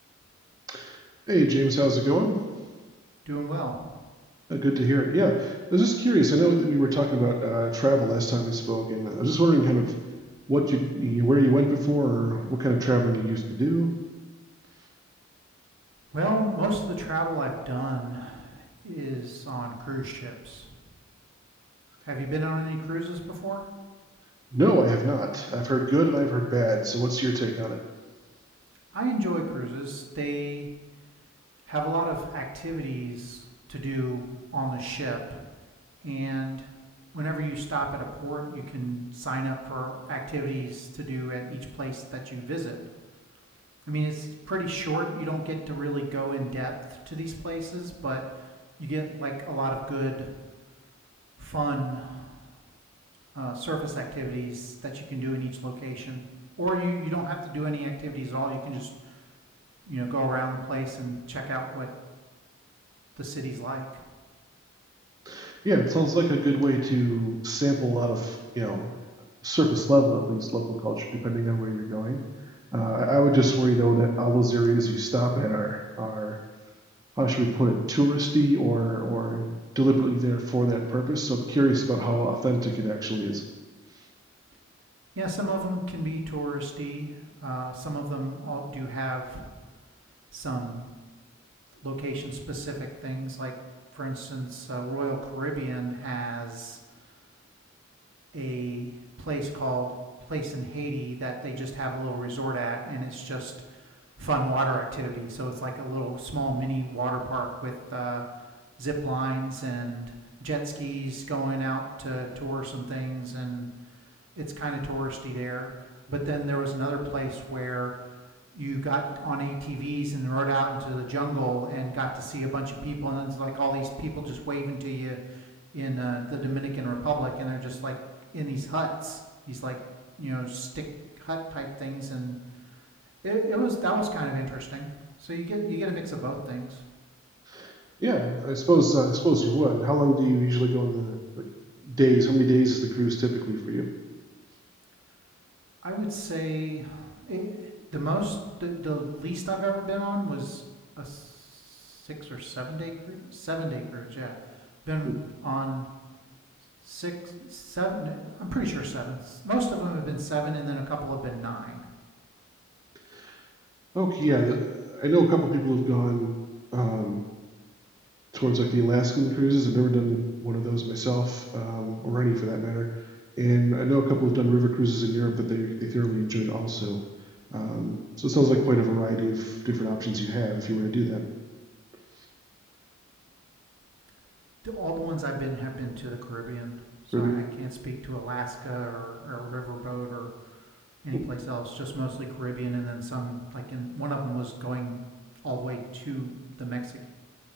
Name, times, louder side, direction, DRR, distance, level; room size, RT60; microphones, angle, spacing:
voice 1, 0.7-1.0 1.3-2.4 4.5-9.9 10.5-13.9 24.5-27.8 65.3-68.9 69.4-72.2 72.7-76.4 77.2-83.4 137.5-137.7 138.0-141.2 141.8-143.9 155.0-155.1 163.1-163.4 163.9-166.3 166.7-167.2 168.3-172.9 173.4-177.0 177.5-181.2 187.1-187.4 191.1-191.2, right 1 dB, 20° right, 2 dB, 0.5 m, -24 dB
voice 2, 3.3-3.8 16.1-20.7 22.0-23.6 28.9-30.7 31.7-35.4 36.0-36.7 37.1-42.8 43.9-46.7 47.1-48.3 48.8-50.3 51.4-52.4 53.3-56.2 56.6-58.9 59.9-61.9 63.2-64.0 85.2-89.5 90.3-90.9 91.8-93.5 93.9-96.8 98.3-98.9 99.2-100.0 100.3-103.5 104.2-108.2 108.8-110.1 110.4-113.7 114.4-115.7 116.1-117.9 118.5-125.5 125.7-128.0 128.3-129.2 129.5-129.8 130.2-130.9 131.2-132.3 133.2-134.9 135.2-136.8 145.8-150.6 151.0-154.4 154.8-155.2 155.4-155.9 156.8-161.9 184.6-186.8 187.2-190.3 191.0-195.0 195.4-197.0, right 2 dB, 70° right, 3 dB, 0.9 m, -31 dB
7.6 x 4.8 x 5.7 m, 1.3 s
head